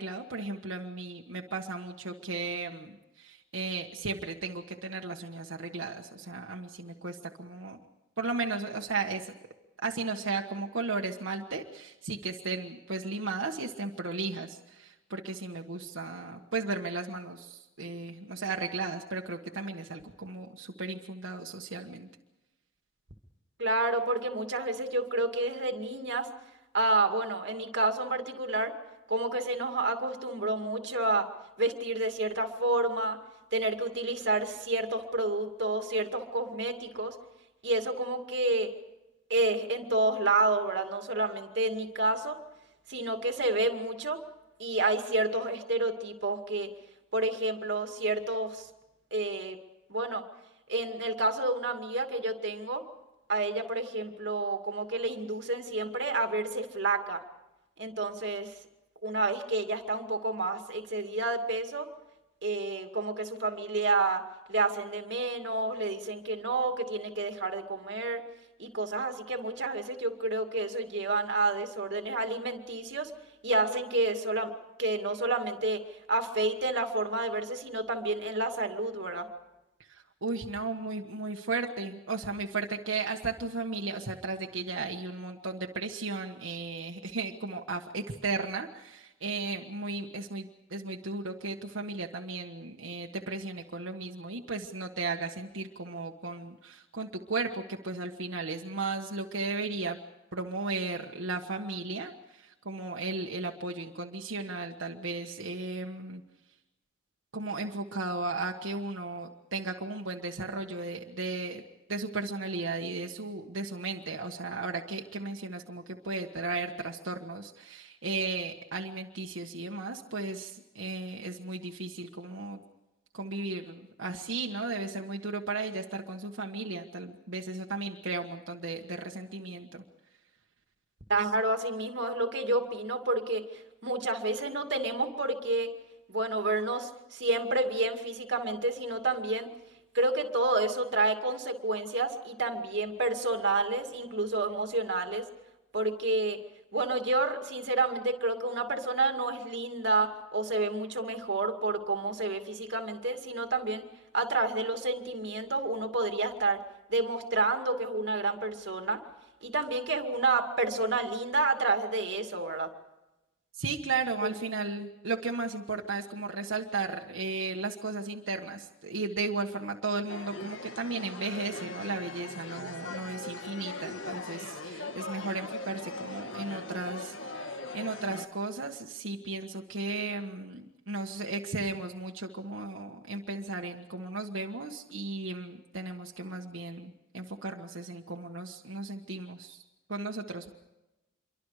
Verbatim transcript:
Claro, por ejemplo, a mí me pasa mucho que mm, eh, siempre tengo que tener las uñas arregladas, o sea, a mí sí me cuesta como, por lo menos, o sea, es así no sea como color esmalte, sí que estén pues limadas y estén prolijas, porque sí me gusta pues verme las manos, eh, no sé, arregladas, pero creo que también es algo como súper infundado socialmente. Claro, porque muchas veces yo creo que desde niñas, ah, bueno, en mi caso en particular, como que se nos acostumbró mucho a vestir de cierta forma, tener que utilizar ciertos productos, ciertos cosméticos, y eso como que es en todos lados, ¿verdad? No solamente en mi caso, sino que se ve mucho y hay ciertos estereotipos que, por ejemplo, ciertos, eh, bueno, en el caso de una amiga que yo tengo, a ella, por ejemplo, como que le inducen siempre a verse flaca. Entonces, una vez que ella está un poco más excedida de peso, eh, como que su familia le hacen de menos, le dicen que no, que tiene que dejar de comer y cosas así que muchas veces yo creo que eso llevan a desórdenes alimenticios y hacen que, sola- que no solamente afeite la forma de verse, sino también en la salud, ¿verdad? Uy, no, muy, muy fuerte. O sea, muy fuerte que hasta tu familia, o sea, tras de que ya hay un montón de presión eh, como af- externa, eh, muy, es muy, es muy duro que tu familia también eh, te presione con lo mismo y pues no te haga sentir como con, con tu cuerpo, que pues al final es más lo que debería promover la familia, como el, el apoyo incondicional, tal vez. em, como enfocado a, a que uno tenga como un buen desarrollo de, de, de su personalidad y de su, de su mente. O sea, ahora que, que mencionas como que puede traer trastornos eh, alimenticios y demás, pues eh, es muy difícil como convivir así, ¿no? Debe ser muy duro para ella estar con su familia. Tal vez eso también crea un montón de, de resentimiento. Claro, así mismo es lo que yo opino, porque muchas veces no tenemos por qué, bueno, vernos siempre bien físicamente, sino también creo que todo eso trae consecuencias y también personales, incluso emocionales, porque, bueno, yo sinceramente creo que una persona no es linda o se ve mucho mejor por cómo se ve físicamente, sino también a través de los sentimientos uno podría estar demostrando que es una gran persona y también que es una persona linda a través de eso, ¿verdad? Sí, claro, al final lo que más importa es como resaltar eh, las cosas internas y de igual forma todo el mundo como que también envejece, ¿no? La belleza no, no es infinita, entonces es mejor enfocarse como en otras, en otras cosas. Sí pienso que mm, nos excedemos mucho como en pensar en cómo nos vemos y mm, tenemos que más bien enfocarnos es en cómo nos, nos sentimos con nosotros.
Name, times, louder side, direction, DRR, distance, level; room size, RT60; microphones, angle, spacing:
voice 1, 0.0-7.8 8.2-9.3 9.8-22.1 79.9-100.0 100.3-106.2 107.3-111.6 111.9-122.6 123.1-129.8 163.6-189.6 189.9-190.5, right 3 dB, 85° right, 1 dB, 1.5 m, -35 dB
voice 2, 23.6-26.3 26.7-28.7 29.1-31.3 31.6-33.2 33.5-37.1 37.6-38.7 39.3-42.4 42.9-44.2 44.6-46.7 47.1-48.7 49.1-49.6 49.9-50.2 50.7-52.8 53.3-57.2 57.8-58.5 59.0-61.9 62.4-64.2 64.5-68.2 68.6-73.1 73.4-74.5 74.8-75.8 76.1-79.3 131.1-133.4 133.8-135.7 136.1-139.5 139.9-145.3 145.7-146.4 146.7-153.9 154.1-156.6 156.9-159.0 159.4-162.7 164.2-164.3, right 2 dB, 60° right, 5 dB, 2.3 m, -29 dB
sound 1, 170.1-178.3, left 3 dB, 75° left, 1.8 m, -40 dB
27.0 x 23.5 x 5.0 m, 0.98 s
head